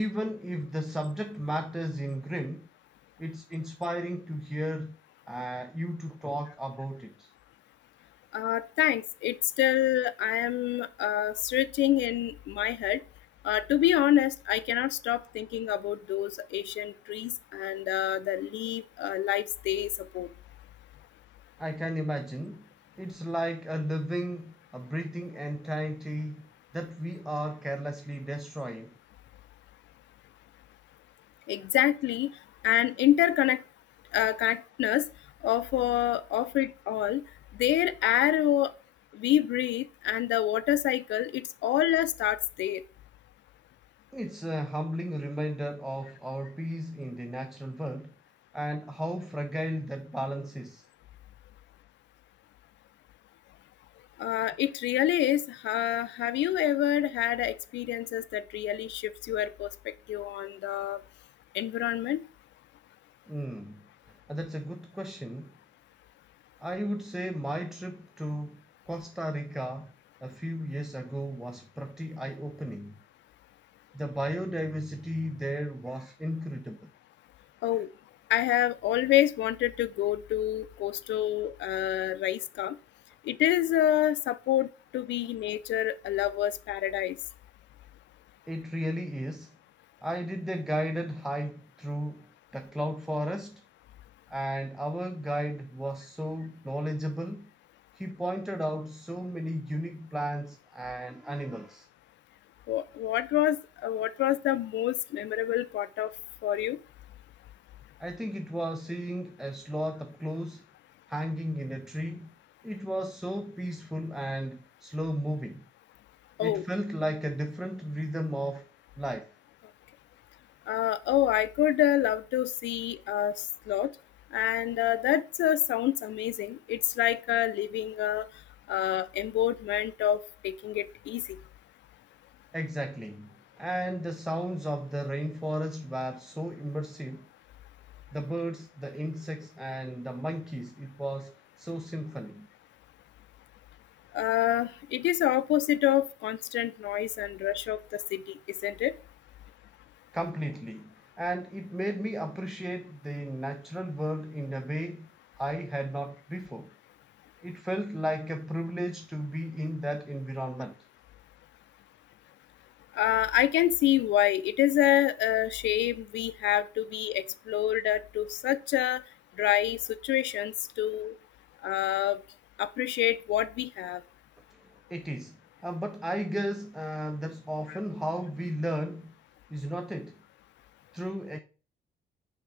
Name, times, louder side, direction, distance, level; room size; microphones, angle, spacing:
voice 1, 0.0-2.7 3.2-5.0 5.3-7.3 21.6-22.7 23.0-28.9 44.1-48.1 48.5-50.8 63.3-65.5 66.6-69.9 70.2-73.0 73.9-76.9 77.7-77.8 88.5-89.5 90.0-93.6 94.3-97.5 97.9-101.9 108.0-110.6 111.1-112.3 112.6-115.7 116.4-118.7 119.0-119.3 132.5-137.3 138.1-142.5 150.1-155.1 155.4-156.7 157.4-160.7 174.6-175.4 175.6-179.1 179.5-180.2 180.9-181.4, equal, ahead, 0.5 m, -34 dB
voice 2, 8.3-13.0 13.4-20.3 31.5-32.3 32.6-33.6 34.1-35.1 35.4-37.2 37.6-38.7 39.1-42.8 54.2-59.7 60.1-61.0 61.5-62.2 77.6-77.9 78.3-82.8 83.3-84.7 84.9-87.2 102.7-103.6 103.8-106.1 106.4-106.8 116.4-116.6 120.7-123.9 124.3-128.3 128.7-130.2 130.4-131.2 144.1-148.9 162.9-169.0 169.4-171.1 171.6-172.2 172.6-174.0 177.7-177.8, left 13 dB, 65° left, 0.5 m, -27 dB
5.2 x 3.5 x 5.7 m
cardioid pair, 105°, 20 cm